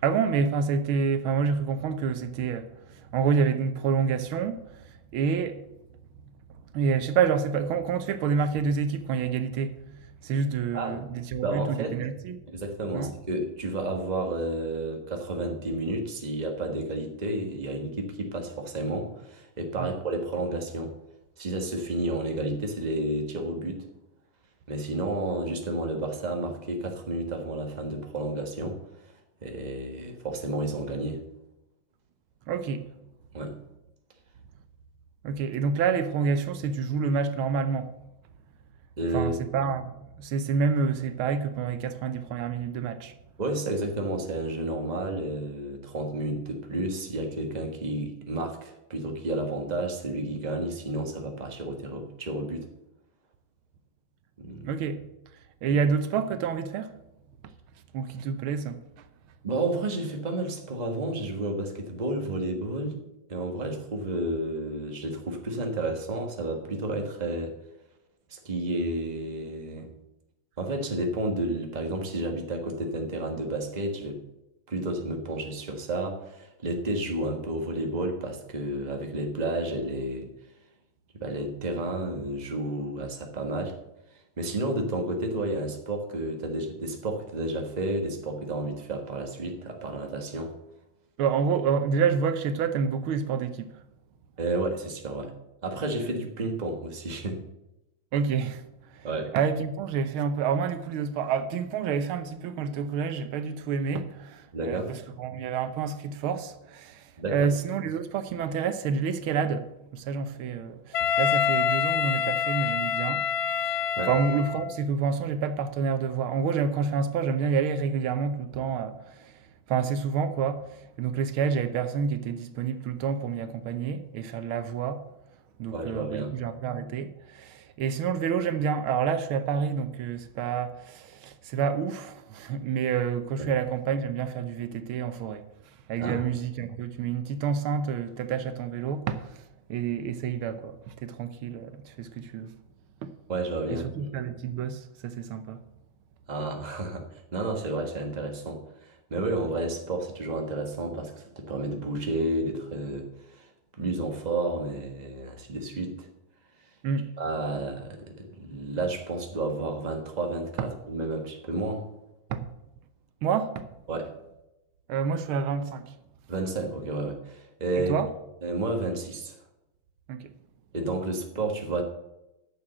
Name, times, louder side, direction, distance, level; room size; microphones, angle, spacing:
voice 1, 0.0-2.7 3.1-4.6 5.1-5.6 6.7-9.7 10.2-12.4 12.9-13.1 19.8-19.9 32.5-32.9 35.2-37.9 39.1-39.9 40.2-43.1 54.6-55.0 55.6-56.9 57.9-58.8 91.2-93.7 98.1-98.6 99.3-107.0 107.3-109.6 109.9-113.2 113.6-113.7 114.1-119.3 119.7-120.6 121.0-125.0 125.6-135.4 135.9-139.3 139.7-142.5 143.0-143.1 143.7-145.6 156.8-157.1 162.3-162.5 163.2-163.7 164.9-165.9 167.8-168.1 170.1-170.2, right 6 dB, 85° right, 1.7 m, -28 dB
voice 2, 10.7-11.0 11.4-12.0 12.5-20.9 21.4-23.8 24.7-28.8 29.4-31.2 33.3-33.5 39.0-39.4 43.4-52.7 54.4-54.7 55.7-55.8 59.4-63.0 63.3-67.5 68.3-69.9 70.6-74.2 74.7-80.3 81.1-83.8 84.4-90.5 94.4-95.3 95.6-97.4 99.0-99.3 104.5-105.0 107.2-107.5 114.0-114.1 125.7-126.3 133.4-133.5 136.0-136.3 143.3-144.1 146.3-153.5 153.8-156.1 157.2-161.8 163.9-164.1 166.3-167.9 168.4-169.4 170.7-171.8, right 2 dB, 25° right, 1.4 m, -31 dB
Wind instrument woodwind instrument, 110.9-114.8, left 8 dB, 80° left, 0.8 m, -26 dB
9.9 x 6.9 x 7.8 m
omnidirectional pair, 2.3 m